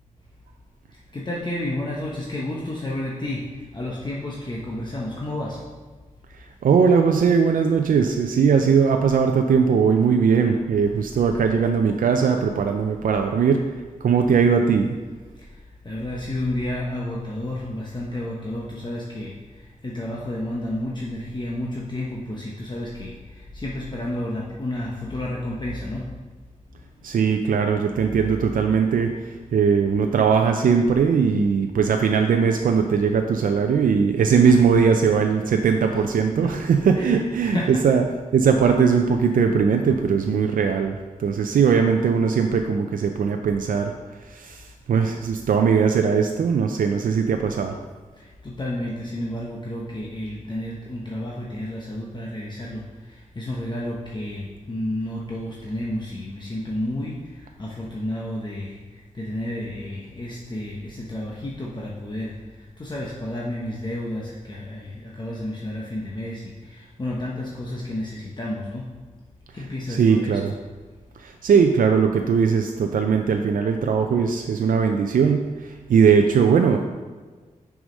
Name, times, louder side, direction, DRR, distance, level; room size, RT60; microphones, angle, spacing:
voice 1, 1.1-5.6 15.8-26.1 35.9-36.1 36.4-36.6 36.9-37.8 48.2-68.9 69.5-70.5, left 1 dB, 35° left, -4 dB, 0.9 m, -31 dB
voice 2, 6.3-13.6 14.0-15.0 27.0-38.0 38.3-43.9 44.2-47.8 69.9-70.5 71.2-76.8, right 6 dB, 90° right, 4 dB, 0.4 m, -20 dB
6.2 x 4.8 x 5.3 m, 1.4 s
wide cardioid pair, 80°, 14 cm